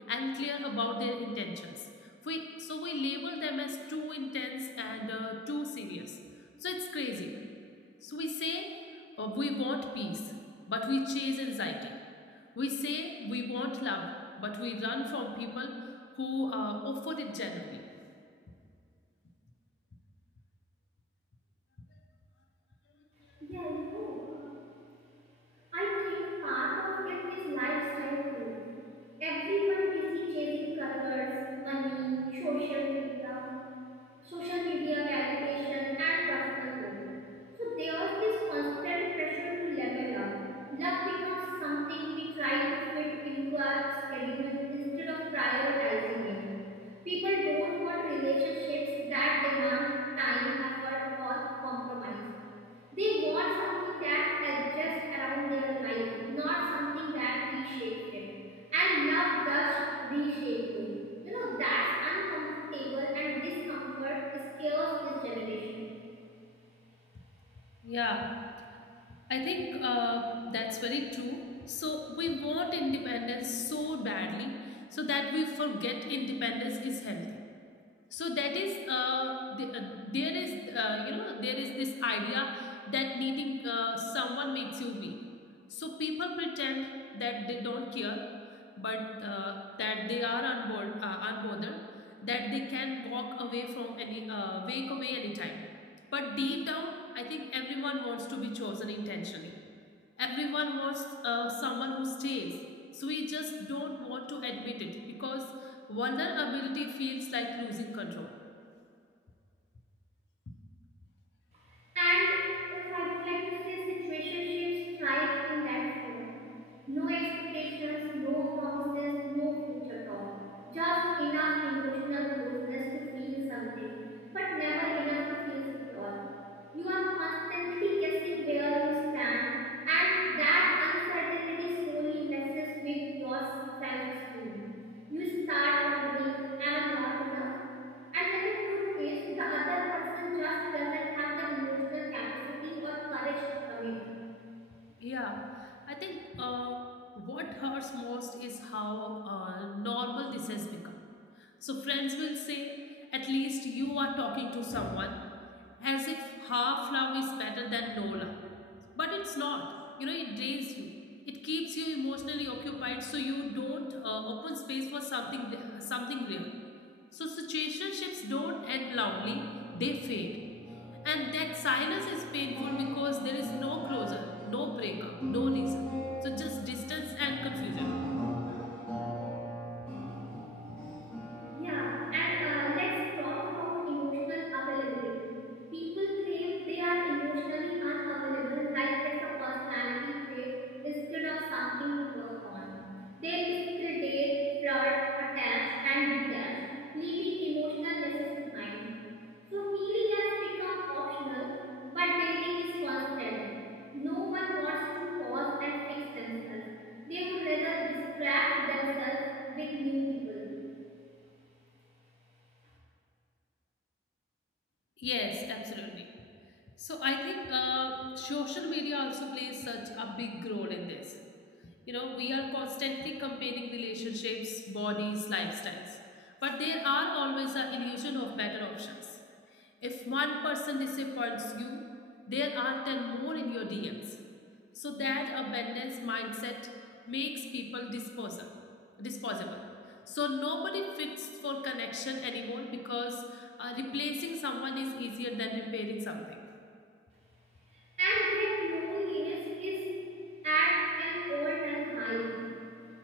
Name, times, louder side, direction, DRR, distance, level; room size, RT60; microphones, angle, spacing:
voice 1, 0.1-1.7 2.2-6.2 6.6-7.3 8.0-8.7 9.2-10.2 10.7-11.9 12.6-14.1 14.4-17.8 67.8-68.3 69.3-71.4 71.7-77.4 78.1-85.1 85.7-86.9 87.1-88.2 88.8-91.8 92.2-95.6 96.1-99.5 100.2-102.5 102.9-108.3 145.0-146.8 147.2-150.9 151.6-152.7 153.1-155.2 155.8-158.4 159.0-159.7 160.0-160.9 161.3-166.5 167.1-169.4 169.7-170.4 170.7-175.8 176.2-177.9 215.0-216.1 216.8-221.0 221.9-225.8 226.2-229.0 229.8-231.8 232.3-234.0 234.8-236.6 237.1-238.5 239.0-239.6 240.1-246.4, left 3 dB, 85° left, 5 dB, 0.5 m, -34 dB
voice 2, 23.4-24.5 25.7-28.6 29.2-33.6 34.2-37.1 37.6-40.4 40.7-46.5 47.0-52.2 52.9-58.3 58.7-65.9 111.9-116.3 116.9-124.0 124.3-126.2 126.7-129.6 129.8-134.7 135.1-137.6 138.1-144.0 181.5-185.4 185.7-192.8 193.2-196.6 196.9-198.9 199.5-201.6 201.9-203.5 203.9-206.7 207.1-210.5 248.0-250.0 250.4-252.4, right 1 dB, 40° right, -6 dB, 1.6 m, -32 dB
sound 1, 168.9-183.6, equal, 5° left, 0.9 m, -39 dB
8.6 x 3.0 x 5.8 m, 2.4 s
head